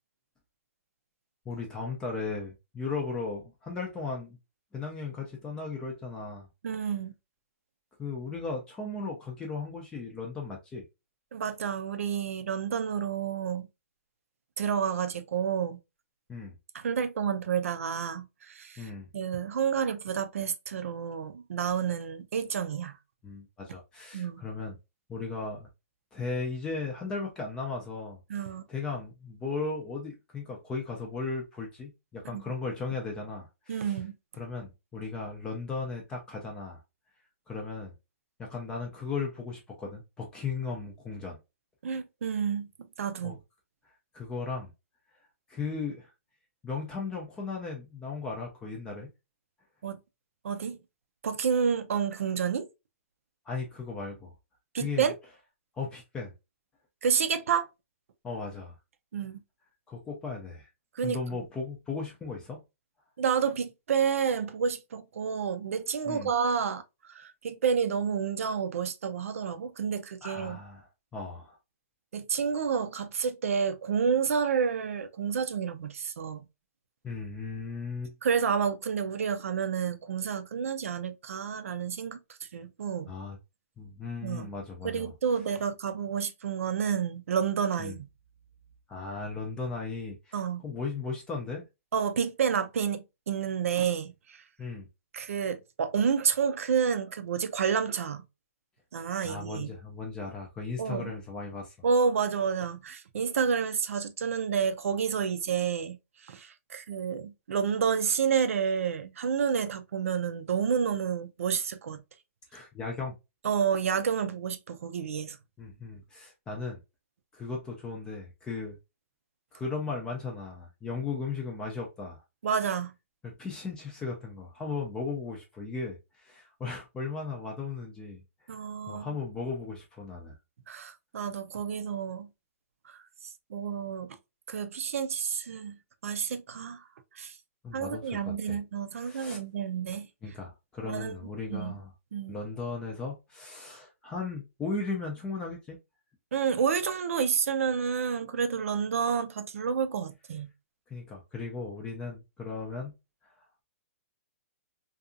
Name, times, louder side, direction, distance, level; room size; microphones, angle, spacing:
voice 1, 1.5-4.4 4.7-6.5 8.0-10.9 16.3-16.6 18.8-19.1 23.2-24.8 25.1-25.7 26.1-28.2 28.7-33.9 34.4-36.8 37.5-37.9 38.4-41.4 43.2-43.4 44.1-44.7 45.5-46.1 46.6-49.1 53.5-54.3 54.8-55.1 55.8-56.3 58.2-58.8 59.9-60.7 61.0-62.6 66.0-66.3 70.2-71.6 77.0-78.1 83.1-83.4 83.8-85.1 87.8-88.0 88.9-91.6 94.6-94.9 99.2-101.7 112.5-113.1 115.6-116.8 117.3-118.8 119.5-122.2 123.2-128.2 128.9-130.3 137.6-138.6 139.0-139.4 140.2-141.9 142.3-145.8 150.9-152.9, left 4 dB, 10° left, 0.4 m, -36 dB
voice 2, 6.6-7.1 11.3-13.7 14.6-15.8 16.7-23.0 24.1-24.4 28.3-28.6 32.2-32.5 33.7-34.1 41.8-42.7 43.0-43.4 49.8-50.0 50.4-50.8 51.2-52.7 54.7-55.1 57.0-57.7 59.1-59.4 60.9-61.4 63.2-66.8 67.1-70.6 72.1-76.5 78.2-82.2 82.5-83.1 84.2-84.5 84.8-88.1 90.3-90.6 91.9-94.4 95.1-98.2 98.9-99.7 100.8-101.1 101.8-106.0 106.2-112.0 113.4-115.4 122.4-122.9 128.5-129.1 130.7-132.3 132.8-134.2 134.5-135.8 136.0-136.8 137.1-137.4 137.7-140.1 140.8-141.8 142.1-142.4 146.3-150.5, right 7 dB, 75° right, 0.5 m, -30 dB
2.6 x 2.3 x 2.4 m
hypercardioid pair, 160°, 8 cm